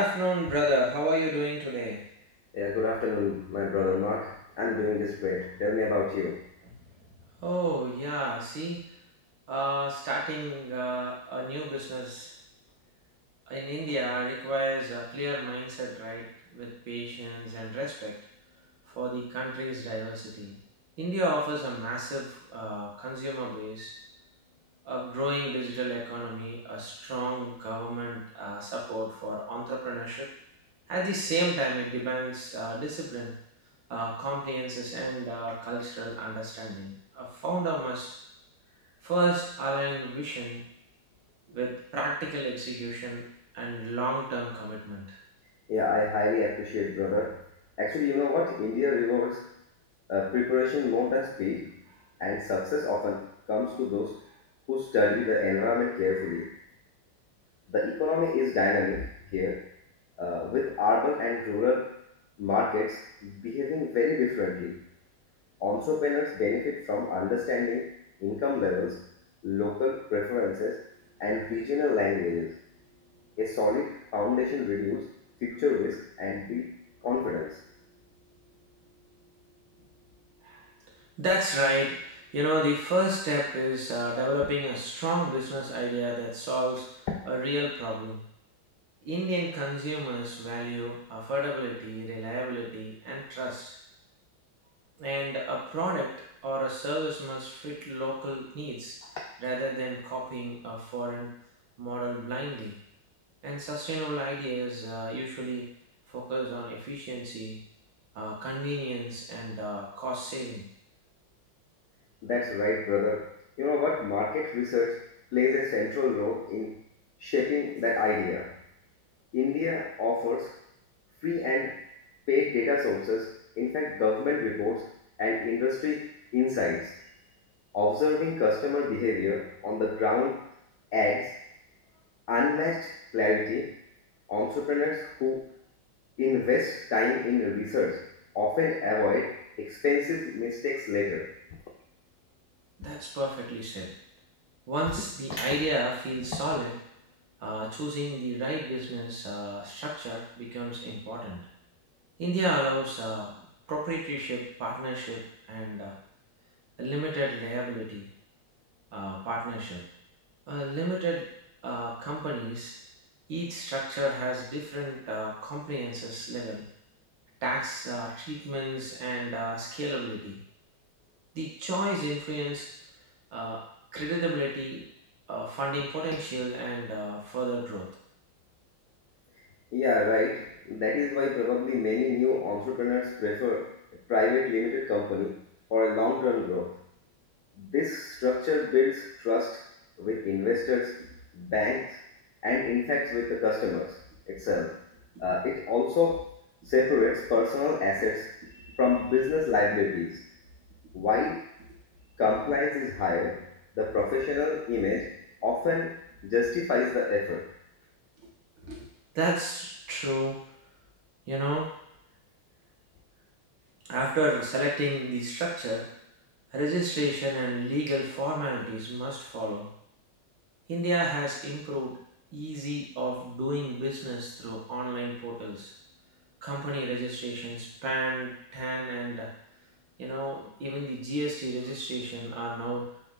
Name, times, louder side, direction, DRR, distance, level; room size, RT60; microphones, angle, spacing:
voice 1, 0.0-2.1 7.4-8.9 9.5-12.3 13.5-18.2 18.9-20.6 21.0-23.9 24.8-30.3 30.9-33.3 33.9-38.1 39.0-40.6 41.5-43.3 43.5-45.2 58.9-59.0 80.4-80.6 81.2-86.8 87.3-88.2 89.0-93.7 95.0-96.1 96.4-98.9 99.4-101.3 101.8-102.8 103.4-105.7 106.1-107.6 108.1-110.6 142.8-143.9 144.7-146.8 147.4-151.5 152.2-153.3 153.7-155.2 155.5-155.9 156.8-158.0 158.9-159.9 160.5-161.2 161.6-162.7 163.3-166.7 167.4-170.4 171.3-172.7 173.3-173.6 173.9-174.8 175.3-177.9 208.6-208.9 209.1-210.4 211.3-211.7 213.9-215.9 216.5-219.7 220.7-222.0 222.3-225.7 226.4-229.3 230.0-232.9, right 1 dB, 65° right, -3 dB, 1.6 m, -32 dB
voice 2, 2.5-6.4 45.7-47.4 47.8-49.5 50.1-51.8 52.2-54.2 54.7-56.5 57.7-59.0 59.3-59.6 60.2-61.9 62.4-64.8 65.6-67.9 68.2-69.0 69.4-70.8 71.2-72.5 73.4-75.1 75.4-76.7 77.0-77.6 112.2-115.1 115.3-116.8 117.2-118.6 119.3-120.6 121.2-121.8 122.3-124.9 125.2-126.9 127.7-130.4 130.9-131.3 132.3-133.8 134.3-135.5 136.2-138.1 138.3-141.3 179.7-183.8 184.1-185.3 185.7-186.8 187.6-189.6 190.0-191.0 191.3-192.0 192.4-194.0 194.3-194.8 195.2-196.3 196.6-200.2 200.9-201.4 202.2-203.5 203.8-207.5, left 5 dB, 75° left, -2 dB, 0.9 m, -27 dB
4.2 x 2.9 x 3.6 m, 0.74 s
omnidirectional pair, 2.3 m